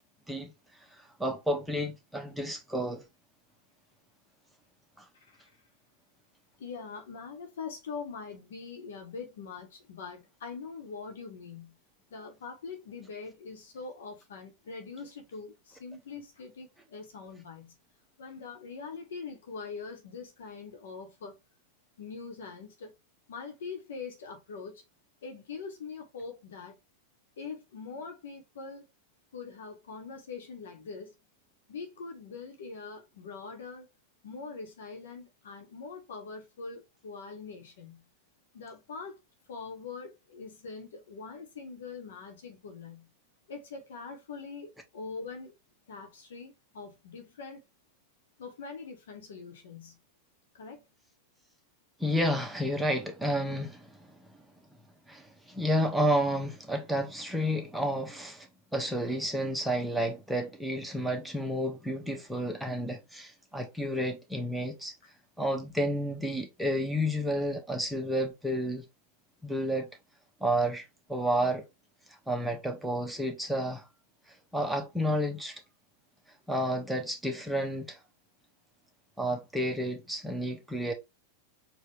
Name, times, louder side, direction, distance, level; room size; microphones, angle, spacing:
voice 1, 1.2-3.0 5.0-5.1 52.0-54.2 55.1-58.5 58.7-64.9 65.4-68.8 69.4-69.9 70.4-71.6 72.3-73.8 74.5-75.6 76.5-78.0 79.2-80.9, equal, 5° right, 1.3 m, -31 dB
voice 2, 5.1-5.5 6.6-11.7 12.1-17.7 18.2-21.3 22.0-22.9 23.3-24.8 25.2-26.8 27.4-28.8 29.3-31.1 31.7-33.9 34.2-38.0 38.5-39.2 39.5-43.1 43.5-45.5 45.9-47.6 48.4-50.0 50.5-50.8, left 5 dB, 75° left, 1.5 m, -43 dB
4.5 x 2.8 x 3.3 m
hypercardioid pair, 100°, 0 cm